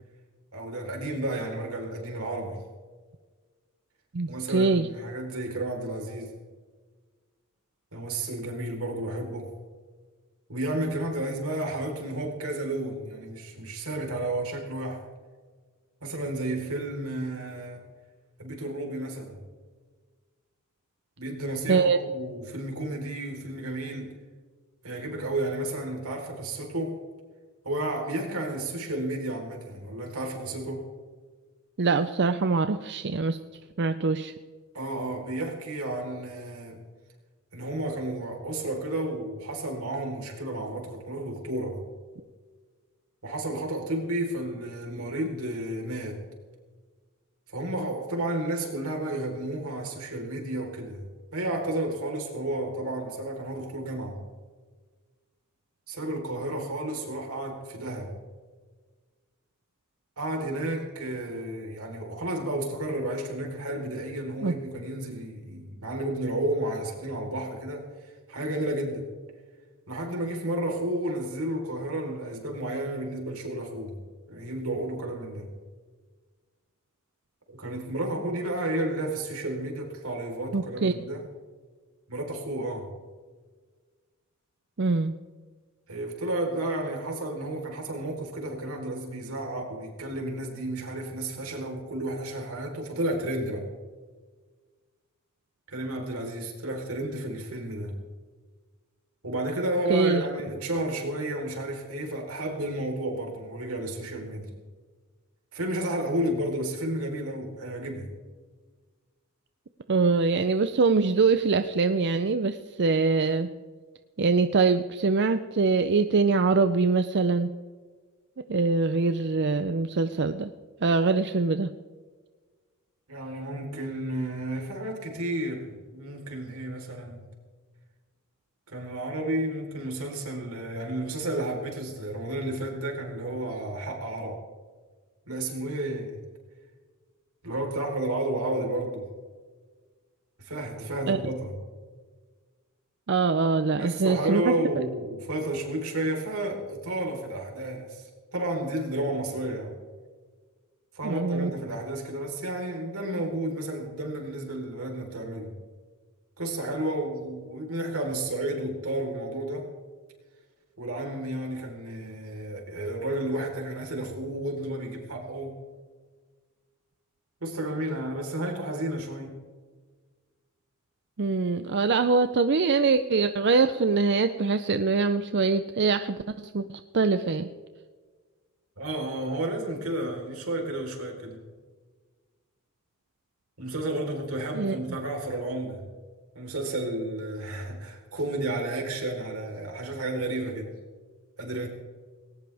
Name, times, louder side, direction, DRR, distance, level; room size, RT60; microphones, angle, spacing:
voice 1, 0.5-2.6 4.3-6.4 7.9-9.5 10.5-15.0 16.0-17.8 18.4-19.4 21.2-24.1 24.8-27.0 27.6-30.8 34.7-36.8 37.5-41.8 43.2-46.2 47.5-51.0 51.3-54.2 55.9-58.1 60.2-69.1 69.9-74.0 74.3-75.5 77.5-81.3 82.1-82.9 85.9-93.7 95.7-98.0 99.2-104.5 105.5-108.1 123.1-127.2 128.7-134.4 135.3-136.2 137.4-139.1 140.4-141.5 143.8-148.1 148.3-149.7 150.9-155.5 156.4-159.7 160.8-165.6 167.4-169.4 178.8-181.4 183.6-185.8 186.3-190.7 191.4-191.7, right 1 dB, 80° right, 1 dB, 4.0 m, -32 dB
voice 2, 4.1-4.9 21.7-22.0 31.8-33.4 33.8-34.3 64.4-64.5 80.5-80.9 84.8-85.1 99.9-100.2 109.9-113.5 114.2-117.5 118.5-120.5 120.8-121.7 141.1-141.2 143.1-144.5 151.0-151.5 171.2-176.2 176.5-177.5 184.5-184.7, right 4 dB, 55° right, 10 dB, 0.6 m, -23 dB
19.5 x 18.5 x 3.5 m, 1.4 s
head